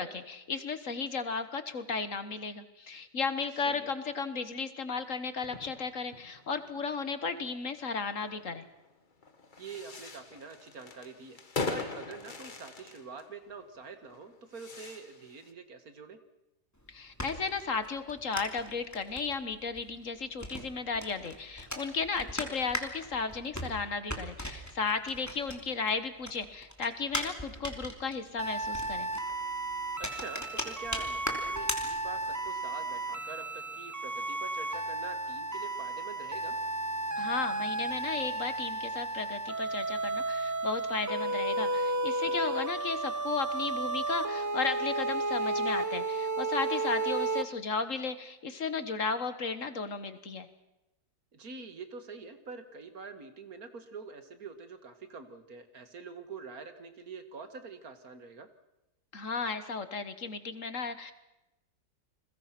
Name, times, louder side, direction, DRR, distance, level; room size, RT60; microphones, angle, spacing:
voice 1, 0.0-8.7 16.9-29.1 37.2-50.5 59.1-61.1, left 4 dB, 55° left, 11 dB, 1.7 m, -34 dB
sound 1, 5.4-15.5, left 3 dB, 30° left, 1.5 m, -42 dB
voice 2, 9.6-11.4 11.7-16.2 22.2-22.6 30.0-36.6 42.2-42.5 51.3-58.5, right 4 dB, 65° right, 9 dB, 2.2 m, -46 dB
sound 2, 16.8-25.9 26.2-32.5, equal, 10° left, 3.0 m, -39 dB
sound 3, 28.4-47.4, right 2 dB, 15° right, 0.9 m, -33 dB
29.5 x 21.5 x 6.0 m, 0.96 s
omnidirectional pair, 1.7 m